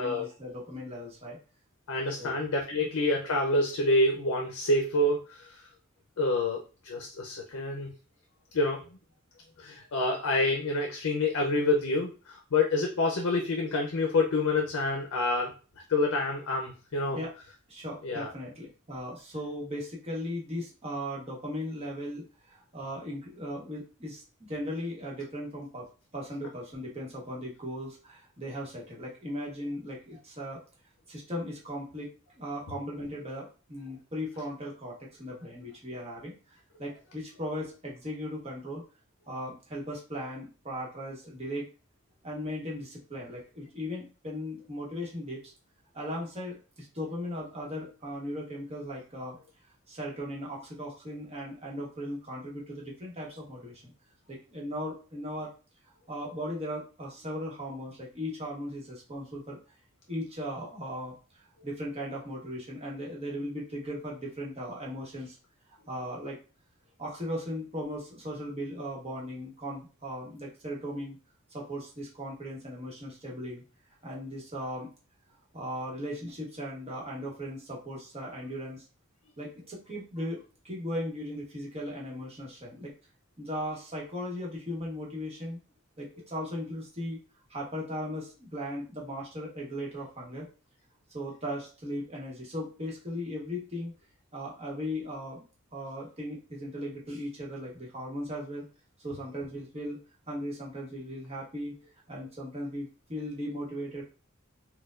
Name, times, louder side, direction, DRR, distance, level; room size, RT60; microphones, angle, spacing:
voice 1, 0.0-1.4 2.2-2.4 17.1-17.3 17.7-25.9 26.1-30.6 31.1-32.1 32.4-36.3 36.8-38.8 39.3-41.7 42.2-45.5 45.9-49.4 49.9-53.9 54.3-55.5 56.1-59.6 60.1-61.1 61.6-65.4 65.9-66.4 67.0-71.2 71.5-73.6 74.0-74.9 75.5-78.9 79.4-82.9 83.4-85.6 86.0-87.2 87.5-90.5 91.1-93.9 94.3-95.4 95.7-98.6 99.0-100.0 100.3-101.7 102.1-104.0, equal, 30° right, -3 dB, 1.0 m, -37 dB
voice 2, 1.9-5.4 6.2-7.9 8.5-8.8 9.6-15.5 15.9-17.2 18.0-18.3, left 2 dB, 80° left, 2 dB, 0.5 m, -27 dB
4.3 x 2.2 x 2.4 m, 0.35 s
head